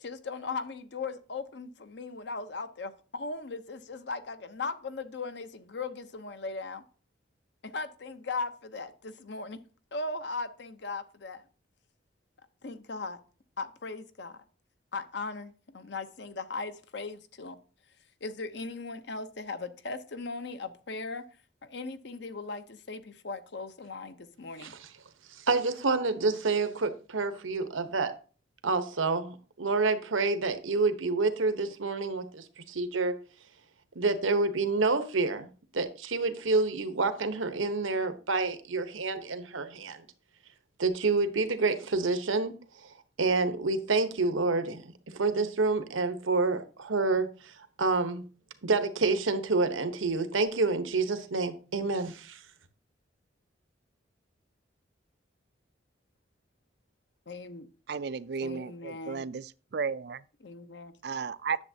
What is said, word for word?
just don't know how many doors opened for me when I was out there homeless. It's just like I can knock on the door and they say, girl, get somewhere and lay down. And I thank God for that this morning. Oh, I thank God for that. I thank God. I praise God. I honor him. And I sing the highest praise to him. Is there anyone else that have a testimony, a prayer, or anything they would like to say before I close the line this morning? I just wanted to say a quick prayer for you, Yvette, also. Lord, I pray that you would be with her this morning with this procedure, that there would be no fear, that she would feel you walking her in there by your hand in her hand, that you would be the great physician. And we thank you, Lord, for this room and for her um, dedication to it and to you. Thank you in Jesus' name. Amen. I'm in agreement Amen. with Glenda's prayer. Amen. Uh, I,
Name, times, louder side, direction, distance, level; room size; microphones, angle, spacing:
voice 1, 0.0-6.8 7.6-9.6 9.9-11.4 12.6-13.2 13.6-14.4 14.9-17.6 18.2-21.2 21.6-24.7 57.3-57.7 58.4-59.2 60.4-60.9, left 3 dB, 60° left, 0.8 m, -38 dB
voice 2, 25.2-28.1 28.6-33.1 33.9-35.5 35.7-40.0 40.8-48.2 48.6-52.4, right 3 dB, 90° right, 1.0 m, -28 dB
voice 3, 57.9-60.2 61.0-61.6, right 5 dB, 55° right, 0.4 m, -34 dB
10.5 x 7.1 x 2.8 m
head